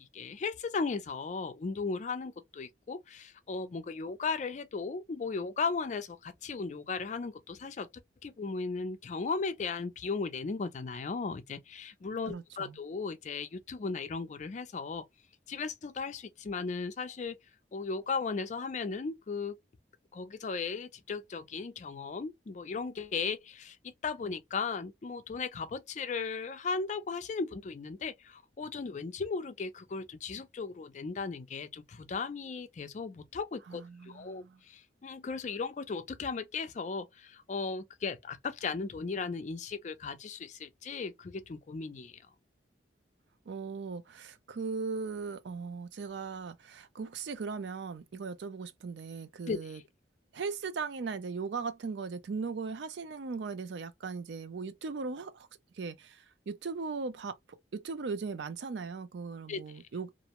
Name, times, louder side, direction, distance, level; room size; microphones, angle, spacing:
voice 1, 0.0-7.9 8.2-15.1 15.5-17.4 17.7-19.6 20.1-42.1 49.5-49.6 59.5-59.6, left 4 dB, 40° left, 0.4 m, -36 dB
voice 2, 12.3-12.8 33.7-34.6 43.5-49.8 50.3-55.5 55.8-57.4 57.7-60.1, right 4 dB, 80° right, 0.4 m, -38 dB
2.5 x 2.0 x 2.9 m
head